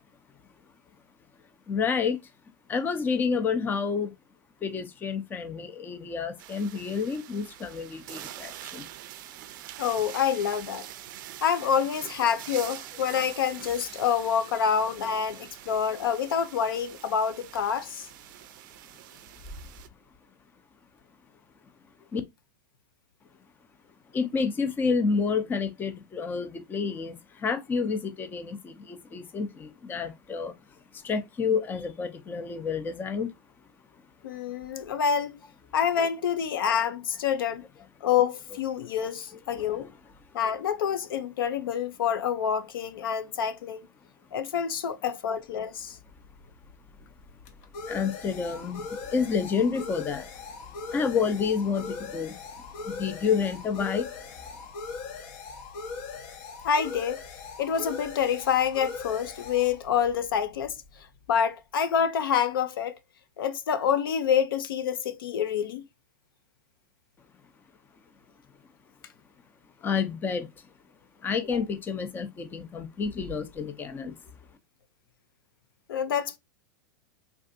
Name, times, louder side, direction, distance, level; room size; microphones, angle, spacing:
voice 1, 1.7-2.2 2.7-4.1 4.6-8.9 22.1-22.2 24.1-30.5 30.9-33.3 39.8-39.9 47.9-50.3 50.9-52.4 52.8-54.1 69.8-70.5 71.2-74.2, left 5 dB, 15° left, 0.5 m, -29 dB
sound 1, 6.4-19.9, right 14 dB, 60° right, 0.4 m, -44 dB
voice 2, 9.8-10.9 11.4-18.1 34.2-35.4 35.7-37.6 38.0-39.9 40.3-43.9 44.3-46.0 56.6-57.2 57.6-60.8 61.3-62.9 63.4-65.8 75.9-76.4, left 8 dB, 85° left, 0.5 m, -27 dB
sound 2, 45.8-61.2, left 4 dB, 55° left, 0.7 m, -40 dB
3.4 x 2.6 x 2.4 m
hypercardioid pair, 130°, 11 cm